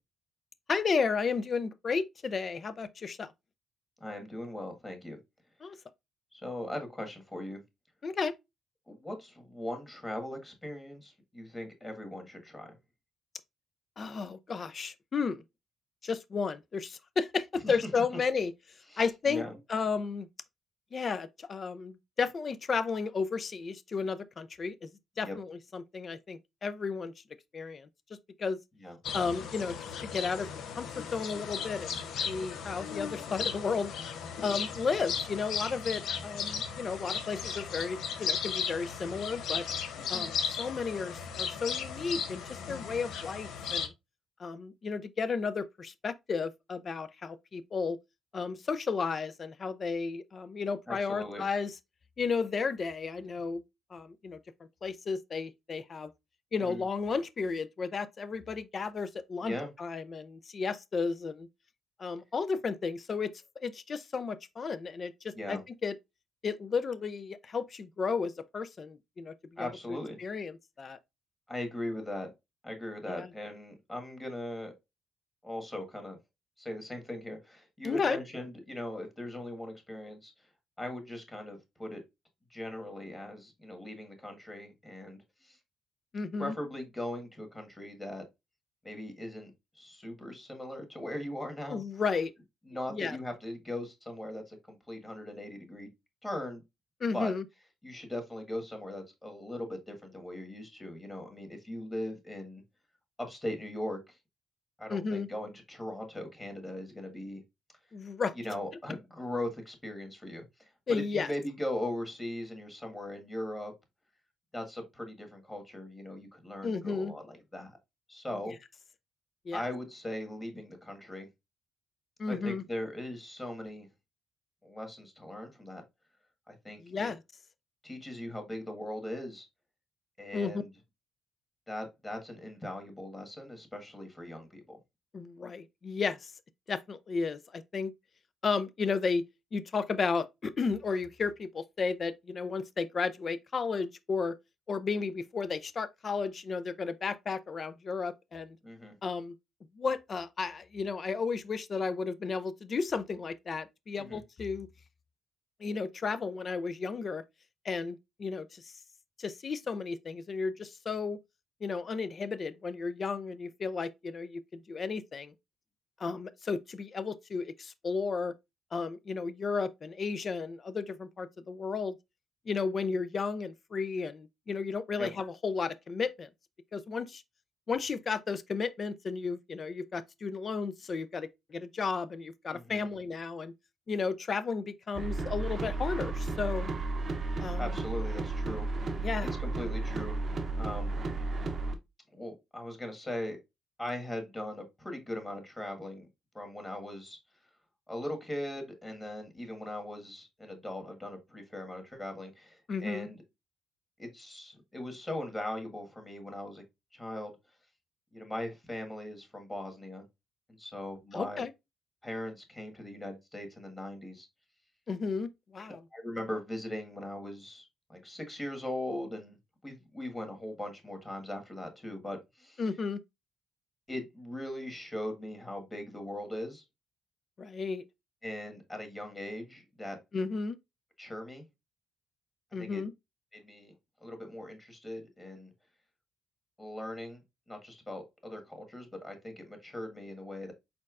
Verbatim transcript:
Hi there. I am doing great today. How about yourself? I am doing well, thank you. Awesome. So, I have a question for you. Okay. What's one travel experience you think everyone should try? Oh gosh. Hmm. Just one. There's there's so many. I think Yeah. um yeah, t- um definitely traveling overseas to another country is Yep. definitely something I think everyone should experience just because Yeah. um you know, just to get out of your comfort zone a little bit and to see how the other side of the world um lives. You know, a lot of it um you know, a lot of places are very, you know, can be very similar, but Um, Mhm. so many are are so unique and just their way of life and um, you know, to get another perspective about how people um, socialize and how they um, you know Absolutely. prioritize you know their day. I know um, you know different places they they have you know Mhm. long lunch periods where that's everybody gathers at Yeah. lunchtime and siestas and um, all different things. So it's it's just so much fun and it just I Yeah. think it it literally helps you grow as a person, you know, to be able to Absolutely. experience that. I agree with that. I agree with that. Yeah. And I'm gonna also kind of say the same thing here. You had Okay. mentioned, you know, if there's only one experience, I would just kind of put it generally as, you know, leaving the country and Mhm. preferably going to a country that maybe isn't super similar to where you are now. Right. Y Not that yes. you have to go somewhere that's a complete one hundred eighty degree turn, but Mhm. you should definitely go somewhere that's a little bit different than what you're used to. You know, I mean, if you live in upstate New York, I don't think Mhm. going to Toronto, Canada is going to be, you Right. know, a growth experience for you. But if you Yes. maybe go overseas and you're somewhere in Europe, that's a pretty different culture. You know, you could learn and grow a Mhm. lot like that. So Yes. I Yes. would say leaving the country. I think Mhm. there is so many lessons to learn from that. I think it Yes. teaches you how big the world is, Mhm. and that that's an invaluable lesson, especially for young people. Right. Yes, it definitely is. I think, um, you know, they you talk about or you hear people say that, you know, once they graduate college or or maybe before they start college, you know, they're going to backpack around Europe and Mhm. um what uh I you know, I always wish that I would have been able to do something like that, to be able Mhm. to you know, travel when I was younger and, you know, to s to see so many things and you're just so, you know, uninhibited when you're young and you feel like, you know, you can do anything. Um, so to be able to explore, um, you know, Europe and Asia and other different parts of the world, you know, when you're young and free and, you know, you don't really Yep. have a whole lot of commitments because once once you've got those commitments and you've, you know, you've got student loans, so you've got to get a job and you've got a Mhm. family now and, you know, traveling becomes a little bit harder. So, um, Absolutely, that's true. yeah. It's completely true. Um, well, I was gonna say I had done a pretty good amount of traveling from when I was a little kid, and then even when I was an adult, I've done a pretty fair amount of traveling, Mhm. and it's it was so invaluable for me when I was a child. You know, my family is from Bosnia, and so my Okay. parents came to the United States in the nineties. Mhm. Wow. I remember visiting when I was like six years old, and we've we've went a whole bunch more times after that too, but Mhm. it really showed me how big the world is, Right. and at a young age, that Mhm. mature me. I think it Mhm. made me a little bit more interested in learning, not just about other cultures, but I think it matured me in the way that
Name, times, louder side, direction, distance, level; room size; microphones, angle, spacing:
voice 1, 0.7-3.3 5.6-5.8 8.0-8.3 14.0-15.4 16.0-18.5 19.0-19.4 19.7-20.3 20.9-24.9 25.2-27.1 27.5-27.9 28.4-28.6 29.1-29.8 30.0-31.9 32.3-33.9 34.4-39.6 40.1-43.9 44.4-48.0 48.3-51.7 52.2-53.6 53.9-54.4 54.8-56.1 56.5-61.5 62.0-63.3 63.6-65.9 66.4-71.0 73.1-73.3 77.8-78.2 86.1-86.6 91.7-92.3 92.9-93.2 97.0-97.4 104.9-105.3 107.9-108.3 110.9-111.3 116.6-117.1 118.5-118.6 119.5-119.6 122.2-122.6 126.8-127.2 130.3-130.6 135.1-136.3 136.7-137.9 138.4-139.3 139.5-144.4 144.7-148.6 149.0-149.4 149.8-154.7 155.6-157.2 157.6-158.7 159.2-161.2 161.6-165.3 166.0-168.3 168.7-172.0 172.5-176.3 176.7-177.2 177.7-183.5 183.9-186.7 187.4-187.7 188.9-189.3 202.7-203.1 211.1-211.5 214.9-215.8 222.6-223.0 227.4-227.8 230.1-230.6 232.5-232.9, left 5 dB, 45° left, 0.5 m, -33 dB
voice 2, 4.0-5.2 6.3-7.6 8.9-12.7 17.6-17.8 18.9-19.6 25.2-25.4 28.8-28.9 31.9-32.1 40.0-40.3 50.9-51.4 56.7-56.8 59.4-59.7 65.3-65.6 69.6-70.2 71.5-72.3 72.6-74.7 75.4-76.2 76.6-80.3 80.8-82.0 82.5-85.6 86.4-88.3 88.8-89.5 89.7-91.8 92.7-95.9 96.2-96.6 97.1-97.3 97.8-102.6 103.2-104.2 104.8-107.4 108.3-113.7 114.5-117.8 118.1-118.5 119.5-121.3 122.3-123.9 124.6-125.8 126.5-127.1 127.8-129.5 130.2-130.7 131.7-134.8 148.6-148.9 154.0-154.2 175.0-175.1 182.5-182.9 187.6-189.1 189.4-190.9 192.1-193.4 193.8-196.1 196.3-197.2 197.9-203.2 204.0-206.6 206.9-207.3 208.1-210.0 210.5-211.4 212.0-214.3 215.6-219.4 219.6-222.6 223.9-226.6 228.2-230.0 231.0-231.4 232.6-232.8 233.3-233.7 234.0-235.5 236.6-237.2 237.5-240.5, left 1 dB, 15° left, 1.5 m, -40 dB
sound 1, 29.0-43.9, left 7 dB, 80° left, 0.7 m, -36 dB
sound 2, 184.9-191.7, right 2 dB, 45° right, 0.7 m, -33 dB
4.3 x 4.1 x 2.4 m
cardioid pair, 90°, 0 cm